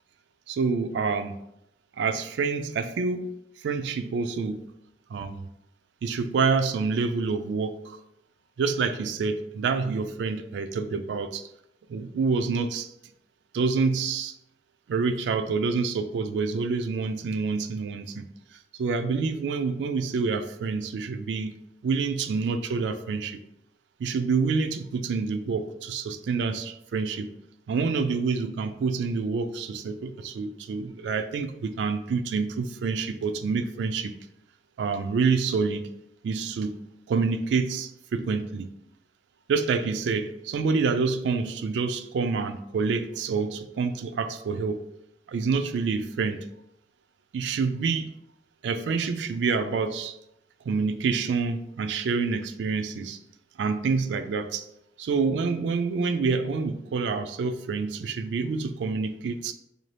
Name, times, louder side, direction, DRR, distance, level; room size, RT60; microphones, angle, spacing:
voice 1, 0.5-1.4 2.0-3.3 3.6-4.7 5.1-5.4 6.0-8.0 8.6-11.4 11.9-12.9 13.5-14.3 14.9-21.6 21.8-23.4 24.0-27.3 27.7-34.2 34.8-35.8 36.2-36.8 37.1-38.7 39.5-44.9 45.3-46.4 47.3-48.1 48.6-50.1 50.7-53.2 53.6-54.7 55.0-59.5, right 4 dB, 90° right, 9 dB, 0.3 m, -27 dB
3.6 x 2.7 x 3.2 m, 0.80 s
head